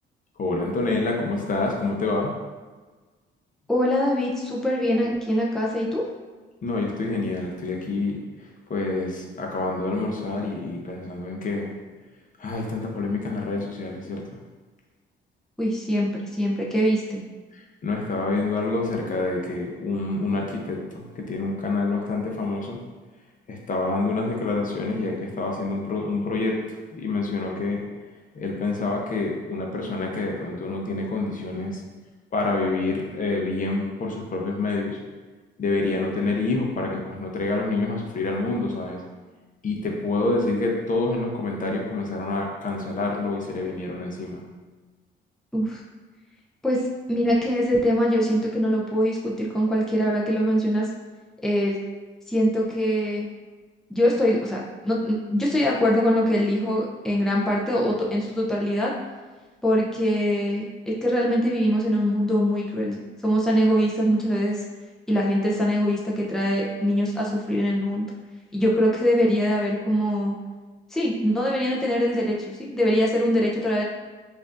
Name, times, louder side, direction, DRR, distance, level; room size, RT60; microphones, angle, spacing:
voice 1, 0.4-2.3 6.6-8.2 8.7-11.7 12.4-14.2 17.5-22.8 23.5-26.6 26.9-27.8 28.3-31.8 32.3-35.0 35.6-39.0 39.6-44.4, left 3 dB, 40° left, 0 dB, 0.7 m, -27 dB
voice 2, 3.7-6.0 15.6-16.1 16.4-17.2 45.5-45.8 46.6-50.9 51.4-51.8 52.3-53.3 53.9-58.9 59.6-64.6 65.1-68.1 68.5-70.4 70.9-73.8, equal, ahead, -4 dB, 0.6 m, -23 dB
4.8 x 2.6 x 2.5 m, 1.3 s
cardioid pair, 90°, 20 cm